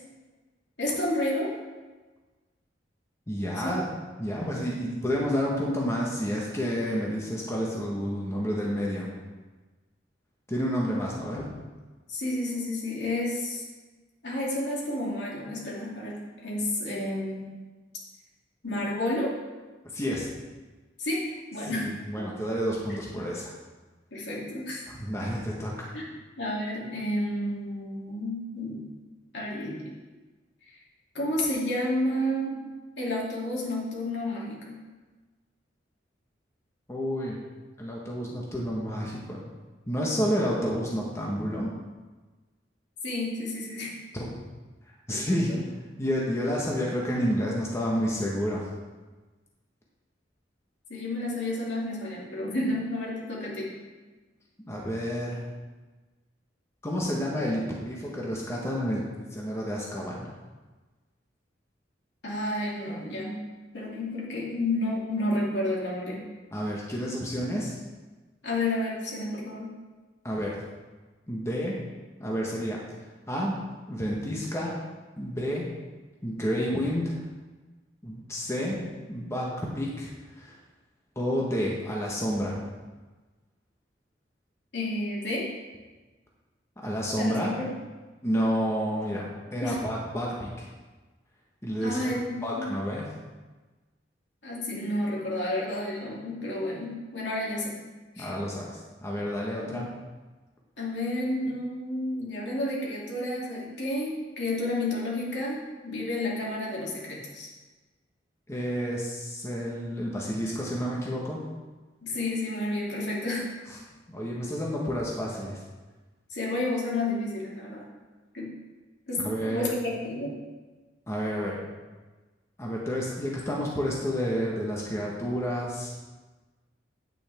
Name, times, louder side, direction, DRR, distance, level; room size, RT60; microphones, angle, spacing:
voice 1, 0.8-1.5 3.6-3.8 12.1-13.6 14.2-17.5 18.6-19.3 21.0-21.9 24.1-24.9 25.9-26.1 26.4-28.8 29.3-29.9 30.7-30.8 31.1-34.8 43.0-44.0 45.1-45.6 50.9-53.7 62.2-63.4 63.7-66.3 68.4-69.8 84.7-85.5 87.2-87.7 89.6-89.8 91.8-92.9 94.4-97.8 98.2-98.3 99.6-99.8 100.8-107.5 112.0-113.5 116.3-117.9 118.3-118.5 119.1-119.8 120.0-120.3, left 1 dB, 75° left, -5 dB, 2.7 m, -31 dB
voice 2, 3.3-3.8 4.2-9.1 10.5-11.4 19.9-20.3 21.6-23.5 24.9-25.9 36.9-37.4 37.8-39.4 39.9-41.7 44.1-44.3 45.1-45.5 46.0-48.7 54.7-55.4 56.8-59.0 59.3-60.3 66.5-67.8 70.2-70.6 71.3-71.8 72.2-73.6 73.9-74.8 75.2-75.7 76.2-77.2 78.0-80.6 81.1-82.6 86.8-87.5 88.2-90.7 91.6-92.2 92.4-93.0 98.2-99.9 108.5-111.4 114.1-115.6 119.2-119.7 121.1-121.6 122.6-126.1, equal, 15° left, -3 dB, 1.2 m, -30 dB
9.1 x 8.7 x 3.5 m, 1.3 s
head